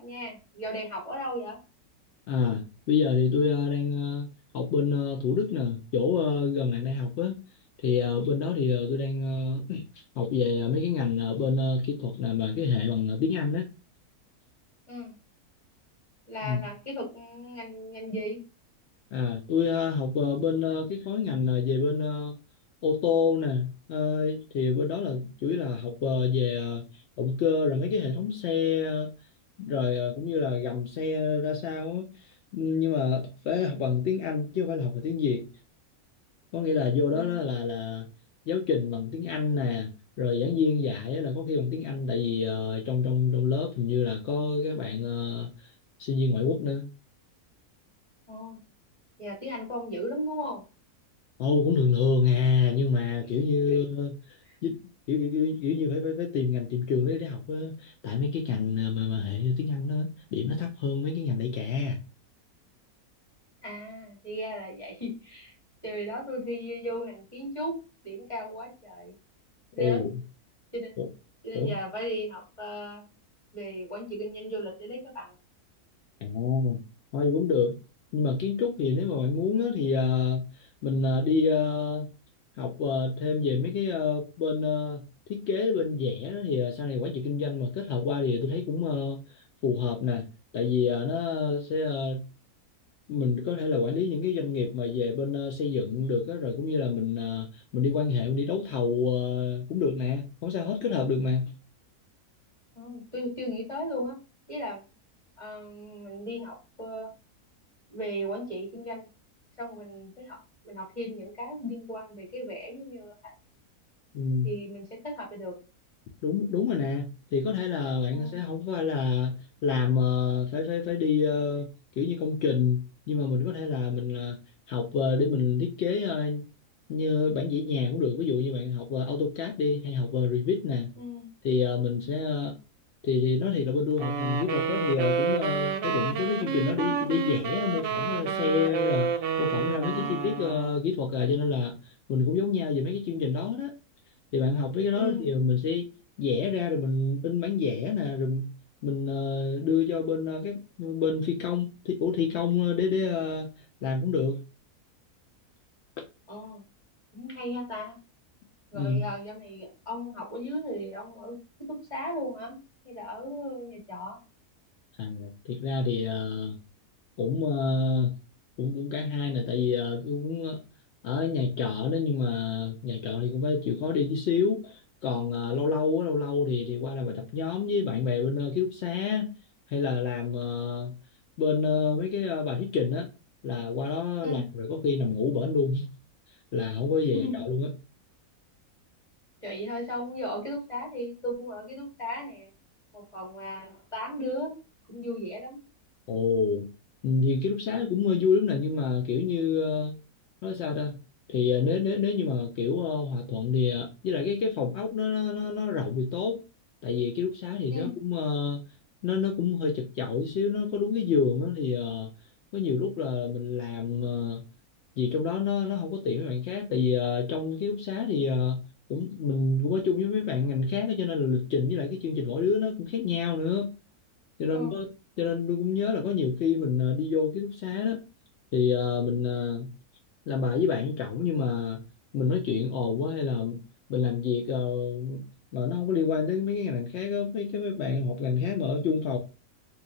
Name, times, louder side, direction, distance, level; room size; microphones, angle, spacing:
voice 1, 0.0-1.6 14.9-15.1 16.3-18.4 37.1-37.4 48.3-48.6 49.2-50.6 53.7-53.8 63.6-65.5 65.8-67.7 68.0-69.1 69.7-70.0 70.7-70.9 71.4-73.0 73.5-75.3 102.7-104.2 104.5-104.8 105.4-107.1 107.9-109.1 109.6-110.4 110.6-113.3 114.4-115.5 118.1-118.4 131.0-131.3 139.9-140.2 144.9-145.4 156.3-156.6 157.1-158.0 158.7-161.4 161.7-162.6 162.8-164.2 184.2-184.4 187.1-187.3 189.4-192.5 192.9-194.5 194.9-195.6 207.7-207.9 224.5-224.8, equal, 20° left, 1.6 m, -36 dB
voice 2, 2.3-4.3 4.5-7.3 7.8-9.8 10.2-13.7 16.4-16.6 19.1-22.3 22.8-29.1 29.6-35.4 36.5-38.1 38.5-39.9 40.2-45.7 46.0-46.9 51.4-54.4 54.6-54.8 55.1-62.0 69.8-70.1 71.0-71.1 71.5-71.7 76.2-76.8 77.1-77.8 78.1-82.1 82.6-85.0 85.3-90.3 90.5-92.2 93.1-101.5 114.1-114.5 116.2-121.7 122.0-122.8 123.1-124.4 124.7-126.4 126.9-130.9 131.4-132.5 133.0-139.1 139.4-143.7 144.3-145.9 146.2-148.5 148.8-153.5 153.8-154.4 158.7-159.1 165.0-166.6 167.2-168.1 168.6-170.6 171.0-179.3 179.7-180.9 181.4-183.1 183.4-185.9 186.5-187.7 196.1-196.7 197.0-199.9 200.4-200.9 201.3-206.4 206.8-208.6 209.0-212.1 212.5-214.4 215.0-218.6 218.9-223.7 224.4-224.9 225.2-228.0 228.5-229.7 230.3-231.8 232.1-233.6 233.9-235.2 235.5-239.2, left 5 dB, 70° left, 0.6 m, -27 dB
sound 1, 134.0-140.8, right 7 dB, 70° right, 0.9 m, -29 dB
2.9 x 2.3 x 3.7 m
omnidirectional pair, 1.6 m